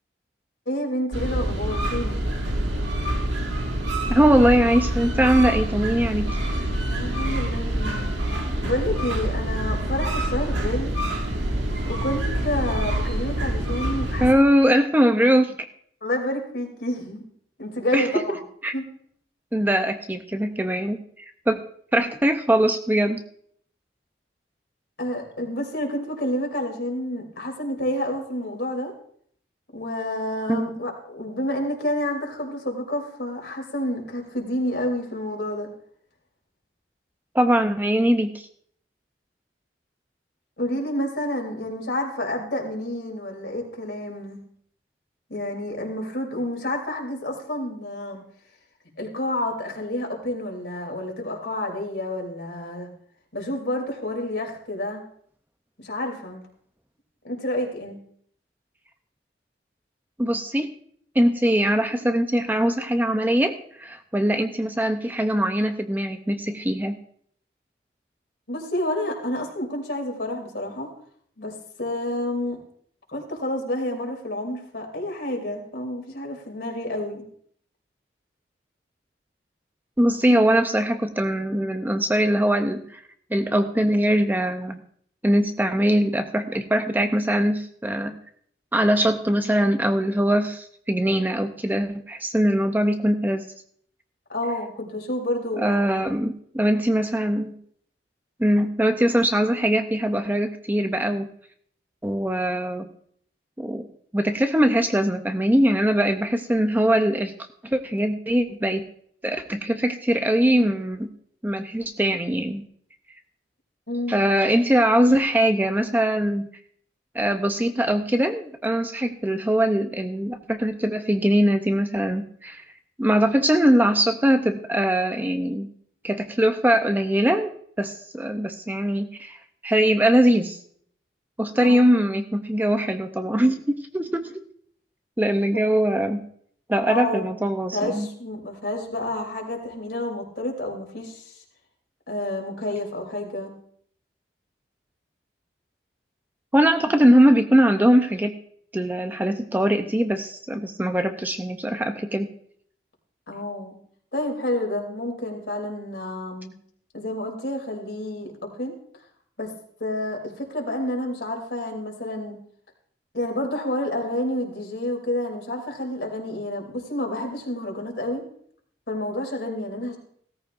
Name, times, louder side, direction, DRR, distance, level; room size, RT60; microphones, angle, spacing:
voice 1, 0.7-2.2 6.9-8.1 8.6-10.9 11.9-14.4 16.0-17.2 17.6-18.4 18.7-18.8 25.0-28.9 29.7-35.7 40.6-44.4 45.3-48.2 49.0-52.9 53.3-55.0 55.8-56.4 57.2-58.0 68.5-70.9 71.4-71.5 71.8-72.6 73.1-77.2 94.3-96.0 113.9-114.2 131.5-131.8 136.9-137.4 137.7-141.4 142.1-143.5 153.3-153.8 154.1-156.5 156.9-158.3 158.6-158.7 159.4-159.5 159.8-162.4 163.1-168.2 168.9-170.0, left 1 dB, 70° left, 1 dB, 3.1 m, -29 dB
sound 1, 1.1-14.3, right 1 dB, 85° right, 2.0 m, -26 dB
voice 2, 4.1-6.3 14.2-15.6 17.9-18.4 18.6-18.7 19.5-21.6 21.9-23.2 30.5-30.7 37.3-38.5 60.2-60.7 61.1-67.0 80.0-83.0 83.3-84.8 85.2-88.2 88.7-93.5 95.6-97.6 98.4-101.3 102.0-102.9 103.6-103.9 104.1-107.3 107.6-108.8 109.2-111.1 111.4-112.6 114.1-116.5 117.1-122.6 123.0-125.7 126.0-127.5 127.8-129.4 129.6-130.6 131.4-134.4 135.2-136.2 136.7-138.1 146.5-148.3 148.7-152.3, equal, 10° right, 7 dB, 0.6 m, -21 dB
17.0 x 14.0 x 2.6 m, 0.63 s
head